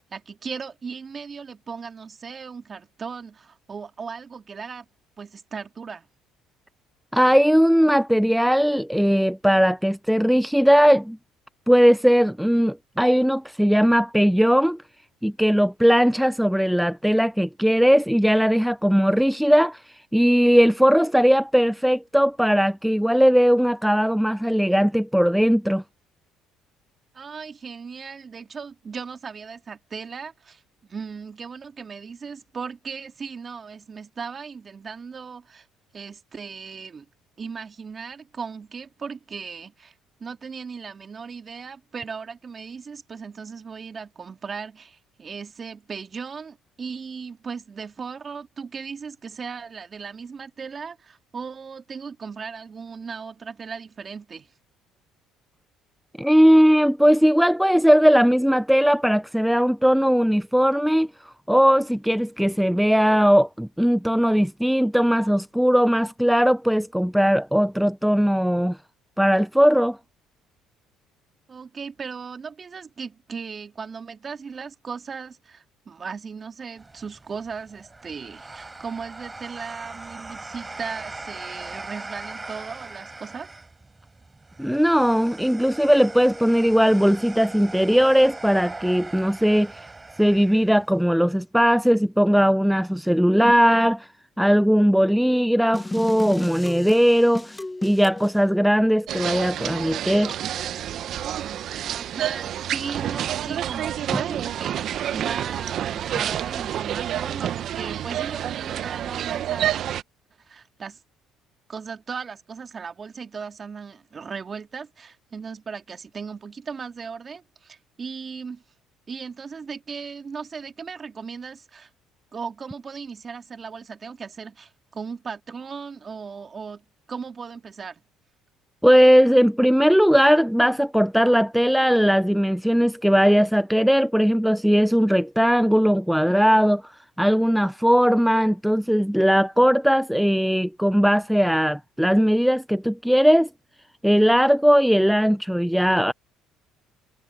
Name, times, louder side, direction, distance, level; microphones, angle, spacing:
voice 1, 0.0-4.9 5.2-6.1 27.1-30.6 30.9-35.7 35.9-37.1 37.4-39.9 40.2-54.5 71.5-83.5 101.8-109.8 110.4-111.0 111.7-118.6 119.1-121.9 122.3-128.0, right 5 dB, 35° right, 2.6 m, -37 dB
voice 2, 7.1-11.2 11.7-14.8 15.2-19.8 20.1-25.8 56.2-68.8 69.2-70.0 84.6-89.8 90.2-94.1 94.4-97.5 97.8-100.4 128.8-136.9 137.2-143.5 144.0-146.1, equal, ahead, 0.5 m, -19 dB
sound 1, 76.8-91.0, right 3 dB, 20° right, 4.7 m, -40 dB
sound 2, 95.7-98.4, left 2 dB, 15° left, 1.5 m, -33 dB
sound 3, 99.1-110.0, right 11 dB, 60° right, 1.0 m, -28 dB
supercardioid pair, 75°, 0 cm